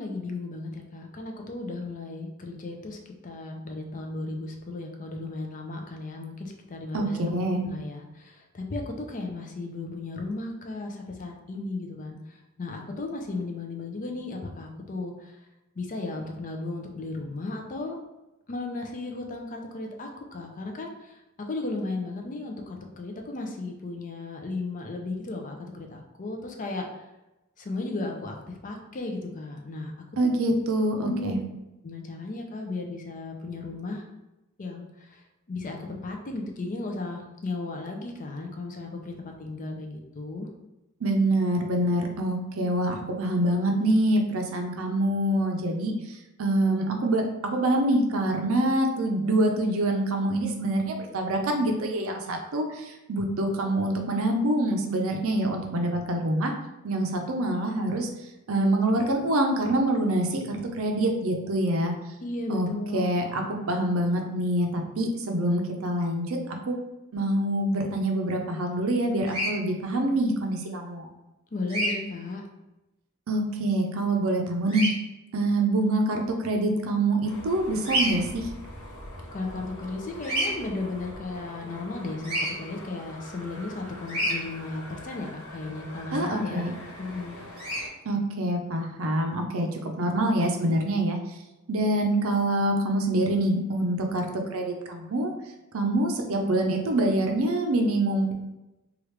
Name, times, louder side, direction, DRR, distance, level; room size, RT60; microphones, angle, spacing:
voice 1, 0.0-7.2 7.5-12.2 12.6-15.3 15.8-18.0 18.5-21.2 21.5-26.9 27.6-29.9 30.2-30.3 31.0-31.4 31.8-34.0 34.6-35.2 35.5-40.5 62.2-63.1 71.5-72.4 79.3-86.6 87.0-87.4, left 2 dB, 35° left, 2 dB, 0.5 m, -35 dB
voice 2, 6.9-7.6 30.2-31.4 41.0-45.9 46.4-56.5 56.8-58.1 58.5-61.9 62.5-62.7 62.9-66.4 66.7-66.8 67.1-71.1 73.3-74.9 75.3-78.5 86.1-86.7 88.1-91.2 91.7-95.3 95.7-98.3, right 1 dB, 65° right, 3 dB, 0.5 m, -25 dB
Bird vocalization bird call bird song, 69.3-69.5 71.7-71.9 74.7-74.9 77.8-78.2 80.2-80.5 82.2-82.5 84.1-84.4 87.6-87.9, right 1 dB, 25° right, 1.1 m, -27 dB
sound 1, 77.2-87.9, left 1 dB, 65° left, 0.8 m, -44 dB
3.1 x 2.4 x 3.2 m, 0.97 s
head